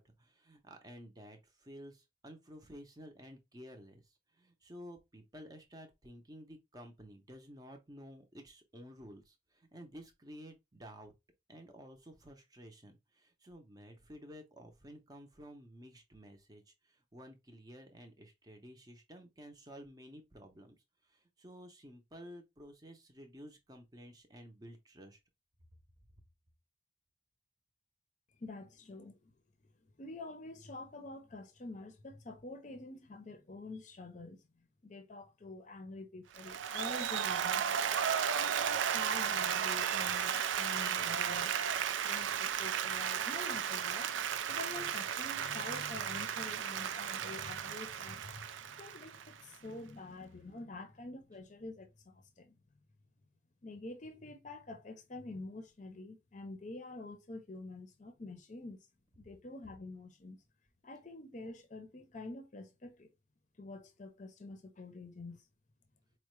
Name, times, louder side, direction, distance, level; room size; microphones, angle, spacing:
voice 1, 0.0-11.1 11.5-20.8 21.0-25.2, equal, 20° right, 0.6 m, -53 dB
voice 2, 28.4-29.3 29.8-37.7 38.3-41.6 42.0-52.5 53.6-58.9 59.2-60.4 60.8-63.1 63.6-65.4, left 2 dB, 40° left, 0.6 m, -47 dB
Applause, 36.4-49.5, right 8 dB, 85° right, 0.4 m, -34 dB
4.5 x 2.2 x 3.1 m
head